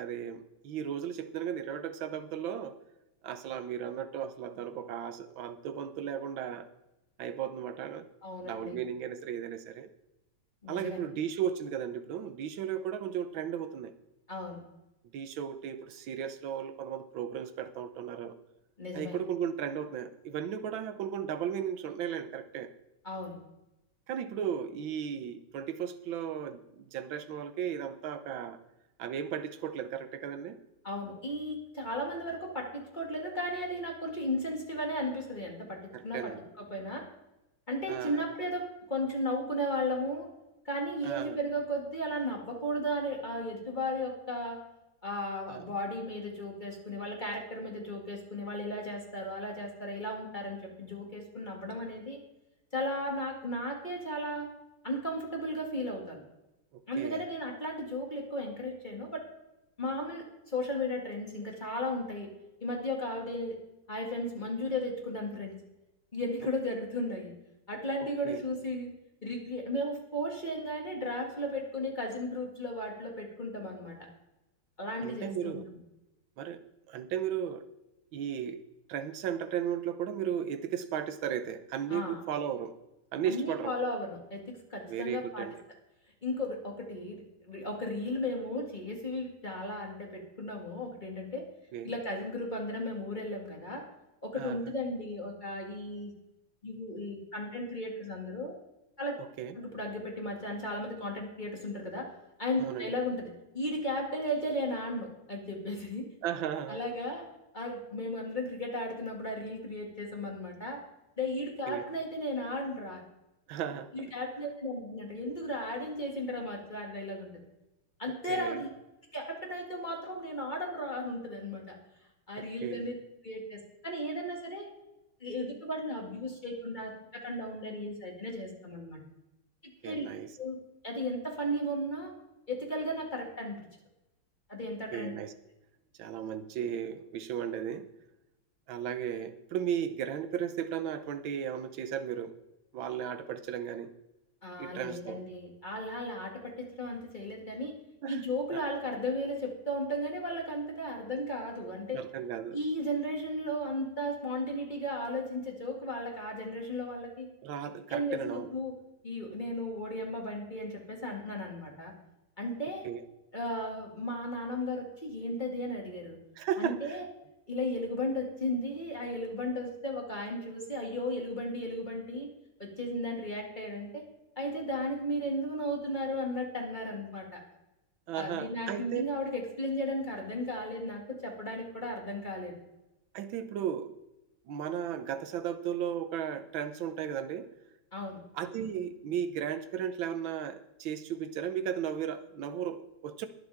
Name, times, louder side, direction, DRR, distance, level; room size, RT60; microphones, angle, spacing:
voice 1, 0.0-2.8 3.2-6.7 7.2-8.1 8.4-9.9 10.7-13.9 15.0-18.4 18.9-22.7 24.1-28.6 29.0-30.6 35.9-36.4 37.9-38.3 41.0-41.4 45.5-45.7 57.0-57.2 68.2-68.4 75.0-75.7 76.4-76.6 76.9-77.6 78.1-78.6 78.9-82.7 83.1-83.8 84.9-85.6 91.7-91.9 94.4-94.6 99.2-99.6 102.6-102.9 106.2-106.8 111.7-111.9 113.5-114.1 118.3-118.6 122.6-122.9 129.8-130.3 134.9-135.3 136.0-137.9 138.7-142.3 142.7-143.9 144.6-145.2 148.0-148.2 148.5-148.7 151.9-152.6 157.4-158.5 162.8-163.0 166.4-167.0 178.1-179.0 183.1-183.9 184.5-187.5 188.3-193.3, right 9 dB, 70° right, 10 dB, 1.5 m, -35 dB
voice 2, 8.2-8.8 10.6-11.0 14.3-14.6 18.8-19.2 23.0-23.4 30.8-36.3 36.6-37.0 37.7-40.3 40.6-44.6 45.0-52.2 52.7-54.5 54.8-56.2 56.9-59.2 59.8-60.2 60.5-62.3 62.6-63.6 63.9-65.5 66.1-67.3 67.7-68.9 69.2-74.0 74.8-75.6 81.9-82.2 83.3-85.5 86.2-91.4 91.8-93.8 94.2-96.1 96.6-98.5 99.0-99.1 99.5-102.1 102.4-106.1 106.7-107.3 107.5-110.8 111.2-113.0 113.9-117.3 118.0-118.7 119.1-121.8 122.3-122.9 123.2-124.7 125.2-129.0 129.8-130.0 130.4-132.1 132.5-133.6 134.5-135.1 144.4-147.7 148.1-152.0 152.5-157.3 157.9-158.7 159.0-161.9 162.4-162.8 163.3-166.2 166.6-167.1 167.5-172.3 172.6-174.0 174.4-177.4 178.2-182.5 187.9-188.2, left 1 dB, 20° left, -1 dB, 2.3 m, -35 dB
22.0 x 7.7 x 3.5 m, 0.94 s
omnidirectional pair, 2.4 m